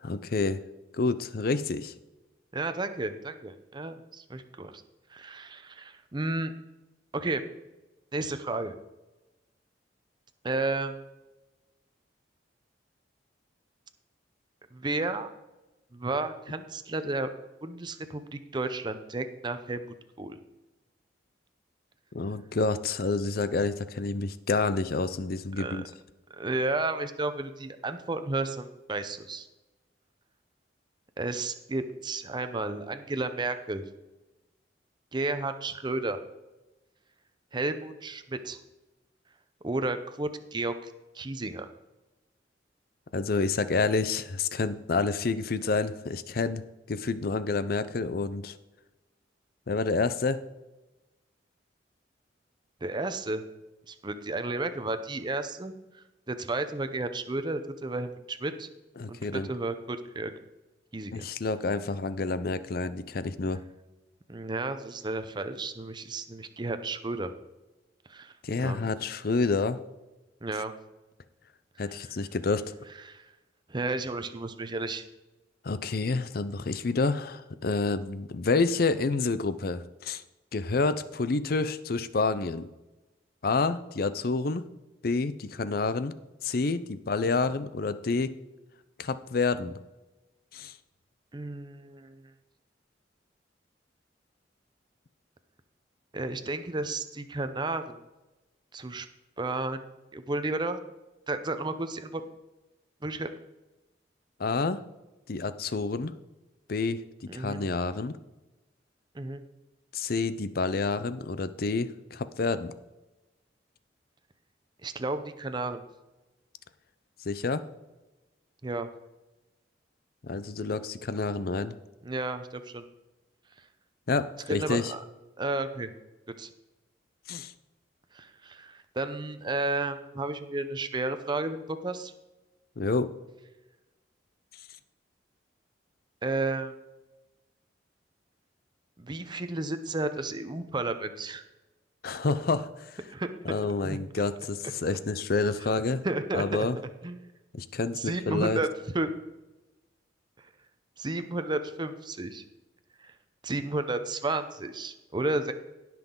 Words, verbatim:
Okay, gut, richtig. Ja, danke, danke. Ja, das ist wirklich gut. Mm, okay, nächste Frage. Äh, wer war Kanzler der Bundesrepublik Deutschland direkt nach Helmut Kohl? Oh Gott, also ich sag ehrlich, da kenne ich mich gar nicht aus in diesem Gebiet. Äh, ja, aber ich glaube, wenn du die Antworten hörst, dann weißt du es. Es gibt einmal Angela Merkel, Gerhard Schröder, Helmut Schmidt oder Kurt Georg Kiesinger. Also ich sag ehrlich, es könnten alle vier gefühlt sein. Ich kenne gefühlt nur Angela Merkel und wer war der Erste? Der erste, das wird- die Angela Merkel war die erste, der zweite war Gerhard Schröder, der dritte war Helmut Schmidt und Okay, vierte dann war Kurt Georg Kiesinger. ich log einfach Angela Merkel ein, die kenne ich nur. Ja, das ist leider falsch. Nämlich ist nämlich Gerhard Schröder. Ja. Gerhard Schröder, Ja. hätte ich jetzt nicht gedacht. Ja, ich habe nicht gewusst, bin ich ehrlich. Okay, dann noch ich wieder. Ähm, welche Inselgruppe gehört politisch zu Spanien? A, die Azoren, B, die Kanaren, C, die Balearen oder D, Kapverden? Mm, ja, ich denke, dass die Kanaren zu Spanien. Obwohl, nee, warte mal. Sag, sag nochmal kurz die Antwortmöglichkeit. A, die Azoren, B, die Mhm. Kanaren, Mhm. C, die Balearen oder D, Kapverden? Ich glaube, die Kanaren. Sicher? Ja. Also du loggst die Kanaren ein. Ja, ich glaube schon. Ja, Ich kenne richtig. aber. Ah, okay, gut. Dann äh, habe ich mal wieder eine schwere Frage, wenn du Bock hast. Jo. Äh, wie viele Sitze hat das E U-Parlament? Oh mein Gott, das ist echt eine schwere Frage. Aber ich könnte es mir vielleicht. siebenhundertfünf, siebenhundertfünfzig, siebenhundertzwanzig oder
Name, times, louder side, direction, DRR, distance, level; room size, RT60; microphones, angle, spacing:
voice 1, 0.0-0.6 1.0-1.9 22.1-25.8 43.1-46.6 46.9-48.6 49.7-50.4 59.0-59.5 61.1-63.6 68.4-69.8 71.8-72.7 75.6-80.2 80.5-82.7 83.4-84.6 85.0-86.1 86.4-88.4 89.0-89.8 90.5-90.7 104.4-104.8 105.3-106.1 106.7-107.0 107.3-108.2 109.9-112.7 117.2-117.6 120.2-121.7 124.1-124.9 127.3-127.5 132.8-133.1 142.0-143.0 143.4-146.0 146.3-146.8 147.5-148.6, left 3 dB, 55° left, 14 dB, 0.6 m, -28 dB
voice 2, 2.5-4.8 5.1-6.5 7.1-7.4 8.1-8.7 10.4-11.0 14.7-15.3 15.9-17.3 17.6-19.9 20.2-20.4 25.6-25.8 26.3-29.5 31.2-33.8 35.1-36.2 37.5-38.6 39.6-41.7 52.8-53.4 53.9-58.7 59.1-60.3 60.9-61.3 64.3-67.3 68.1-68.3 68.6-68.8 70.4-70.7 73.0-73.3 73.7-75.0 91.3-92.2 96.1-98.0 98.7-99.1 99.4-99.8 100.1-100.8 101.3-102.2 103.0-103.3 107.3-107.6 109.1-109.4 114.8-115.8 118.6-118.9 122.0-122.8 124.5-125.0 125.4-125.9 126.4-126.5 128.1-132.1 136.2-136.7 139.0-141.4 143.1-143.3 143.8-144.0 146.0-146.7 147.0-147.3 147.9-148.7 148.9-149.1 150.4-150.5 151.0-152.4 153.0-153.1 153.4-155.5, right 2 dB, 25° right, 9 dB, 0.7 m, -32 dB
17.5 x 6.0 x 3.8 m, 1.1 s
head